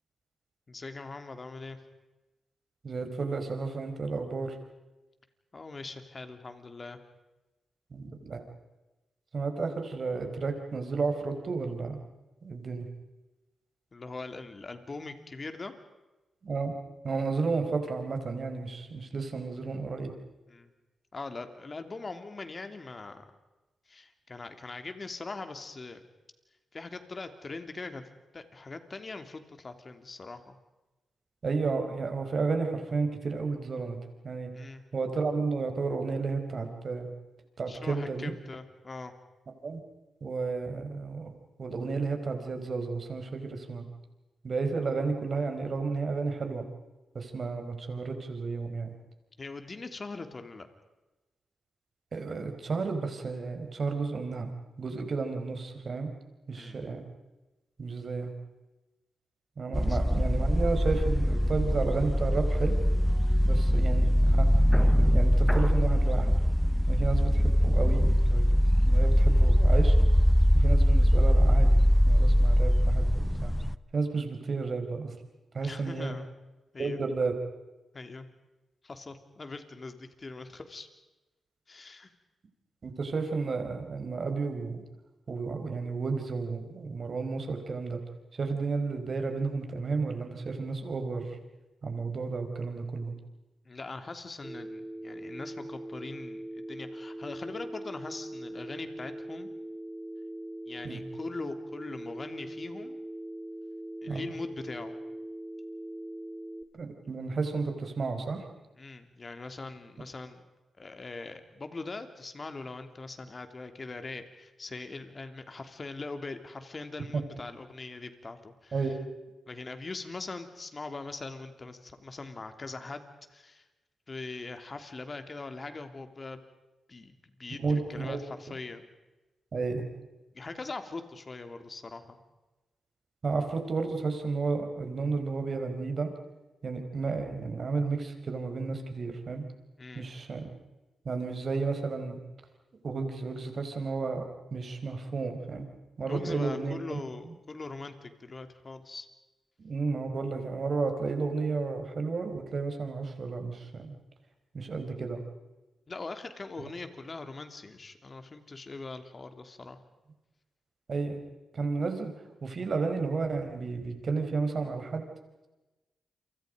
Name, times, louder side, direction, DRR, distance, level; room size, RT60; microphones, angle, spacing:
voice 1, 0.7-1.8 5.5-7.0 13.9-15.7 20.5-20.7 21.1-23.3 23.9-26.0 26.7-28.1 28.3-30.5 34.5-34.8 37.7-39.1 49.4-50.7 56.5-56.8 59.8-60.0 63.7-63.8 75.6-76.3 76.7-77.0 77.9-78.3 78.8-80.9 81.7-82.1 93.6-99.5 100.7-103.0 104.0-105.0 108.8-110.5 110.8-118.8 119.5-123.7 124.1-126.4 126.9-128.9 130.3-132.2 139.8-140.1 146.1-149.1 155.9-159.8, left 3 dB, 40° left, 8 dB, 3.1 m, -41 dB
voice 2, 2.8-4.6 7.9-8.4 9.3-12.0 12.4-12.9 16.4-16.7 17.0-20.1 31.4-34.0 34.2-34.5 34.9-37.1 37.6-38.3 39.6-39.8 40.2-41.3 41.6-43.8 44.4-46.7 47.1-48.9 52.1-54.5 54.8-56.1 56.5-57.0 57.8-58.3 59.6-62.8 63.5-64.5 64.9-66.4 66.9-68.5 68.8-70.0 70.5-73.1 73.4-73.5 73.9-75.1 75.5-76.1 76.8-77.3 82.8-84.8 85.3-88.0 88.3-91.4 91.8-93.1 100.8-101.0 104.1-104.2 106.7-108.4 117.1-117.2 118.7-119.0 127.6-128.2 129.5-129.8 133.2-136.1 136.6-139.4 139.9-140.5 141.0-142.2 142.8-144.2 144.5-145.7 146.0-147.0 147.3-147.4 149.6-153.9 154.5-155.2 156.6-156.7 160.9-161.2 161.5-162.1 162.4-165.0, right 4 dB, 55° right, 6 dB, 4.8 m, -32 dB
sound 1, 59.7-73.8, equal, 5° left, 0.8 m, -22 dB
Telephone, 94.4-106.6, right 1 dB, 15° right, 2.5 m, -41 dB
29.5 x 25.0 x 5.2 m, 1.1 s
cardioid pair, 65°, 0 cm